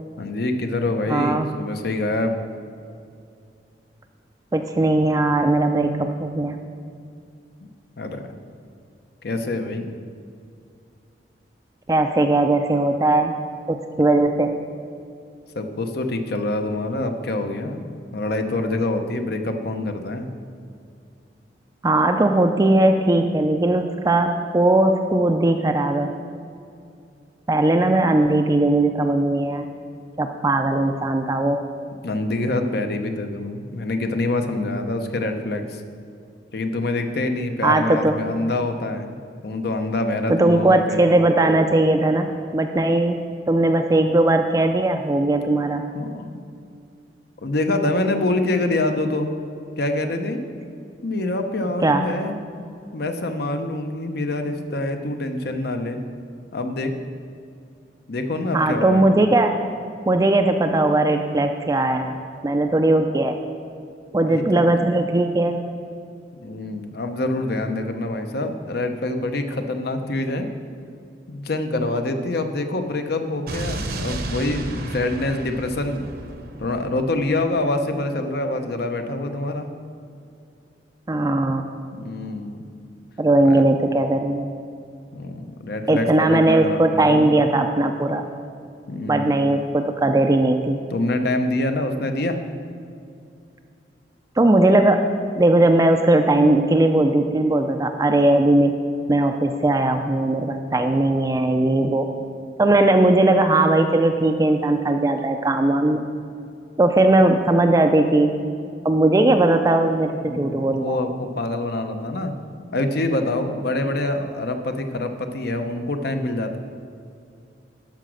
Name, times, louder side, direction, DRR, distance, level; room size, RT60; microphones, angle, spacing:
voice 1, 0.2-2.3 8.0-8.3 9.2-9.9 15.5-17.8 18.1-20.3 32.0-35.8 36.5-39.2 39.4-41.0 45.9-46.3 47.4-49.3 49.8-50.4 51.0-52.4 52.9-56.0 56.5-56.9 58.1-59.1 64.3-64.8 66.4-70.5 71.3-76.0 76.6-79.7 81.9-82.6 83.4-83.7 85.1-87.2 88.9-89.3 90.9-92.4 105.9-106.0 110.2-112.3 112.7-116.6, left 2 dB, 60° left, 6 dB, 0.8 m, -25 dB
voice 2, 1.1-1.5 4.5-6.6 11.9-13.3 13.7-14.5 21.8-26.1 27.5-29.7 30.2-31.6 37.6-38.2 40.3-43.2 43.5-45.8 51.8-52.0 58.5-59.5 60.1-62.2 62.4-63.4 64.1-65.6 81.1-81.6 83.2-84.5 85.9-88.2 89.1-90.8 94.4-95.0 95.4-98.7 99.1-102.1 102.6-106.0 106.8-108.3 108.8-111.0, right 2 dB, 20° right, 5 dB, 0.4 m, -18 dB
Explosion, 73.5-77.5, right 2 dB, 60° right, 0.9 m, -32 dB
12.0 x 5.0 x 6.3 m, 2.4 s
head